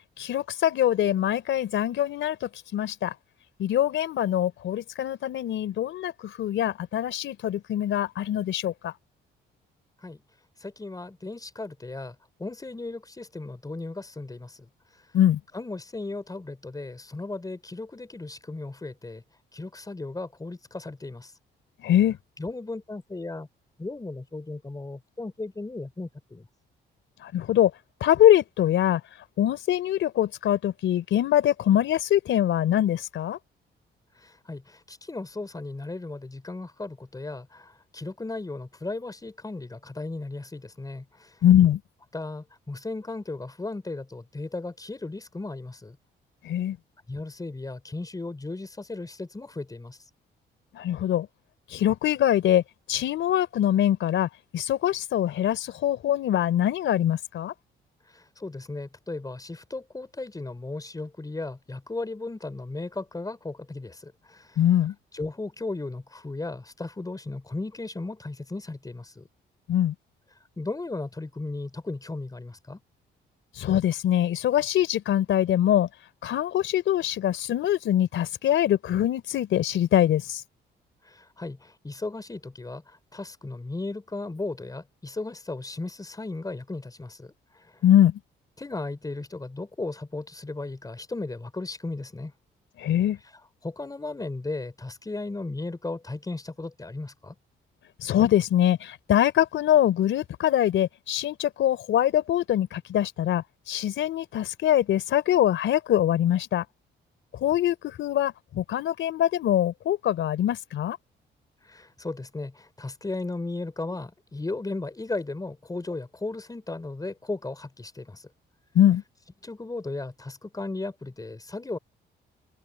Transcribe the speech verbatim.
記録作業で毎回残業になると聞きました。医療現場の効率化のためにどんな工夫や新しい取り組みがあるのでしょうか。はい、最近は電子カルテや音声入力システムの導入が進んでいます。うん。看護師専用タブレットでその場で記録できる仕組みも増えて、記録作業が効率化されています。へえ。業務分担性や業務の標準化も負担軽減に役に立っています。なるほど。タブレットや音声入力を使うとき、現場で困りやすい点は何ですか？はい、機器の操作に慣れるまで時間がかかることや、記録内容のプライバシー管理が課題になりやすいですね。うん。また、無線環境が不安定だとデータが消えるリスクもあります。へえ。マニュアル整備や研修を充実させる施設も増えています。なるほど。記録以外でチームワークの面から忙しさを減らす方法には何がありますか？そうですね。例えば、シフト交代時の申し送りや役割分担の明確化が効果的です。うん。情報共有の工夫やスタッフ同士のコミュニケーションも大切にされています。うん。どのような取り組みに特に興味がありますか？そうですね。忙しい時間帯でも看護師同士がスムーズに助け合える工夫について知りたいです。はい、忙しい時はタスクの見える化ボードや忙しさを示すサインが役に立ちます。うん。手が空いている人がどこをサポートすればいいか一目で分かる仕組みですね。へえ。他の場面で助け合いの見える化を体験したことってありますか？そうですね。大学のグループ課題で進捗をホワイトボードに書き出したら、自然に助け合えて作業が早く終わりました。こういう工夫は他の現場でも効果がありますか？そうですね。助け合いの見える化は医療現場以外でも工場やコールセンターなどで効果を発揮しています。うん。進捗ボードやタスク管理アプリで作業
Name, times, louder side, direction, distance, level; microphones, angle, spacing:
voice 1, 0.2-3.1 3.6-8.9 15.1-15.4 21.8-22.2 27.2-27.7 28.0-29.0 29.4-33.4 41.4-41.8 46.4-46.8 50.7-51.3 51.7-52.6 52.9-57.5 64.6-64.9 69.7-69.9 73.6-75.9 76.2-80.4 87.8-88.2 92.8-93.2 98.0-106.6 107.4-111.0 118.8-119.0, left 11 dB, 75° left, 3.6 m, -23 dB
voice 2, 10.6-14.7 15.5-19.2 19.5-21.3 22.4-23.5 23.8-26.5 34.2-41.4 42.1-46.0 47.1-50.0 58.1-64.6 65.1-69.3 70.6-72.8 81.0-87.3 87.7-87.8 88.6-92.3 93.6-97.3 111.6-118.2 119.4-121.8, left 2 dB, 20° left, 4.8 m, -36 dB
cardioid pair, 90°, 20 cm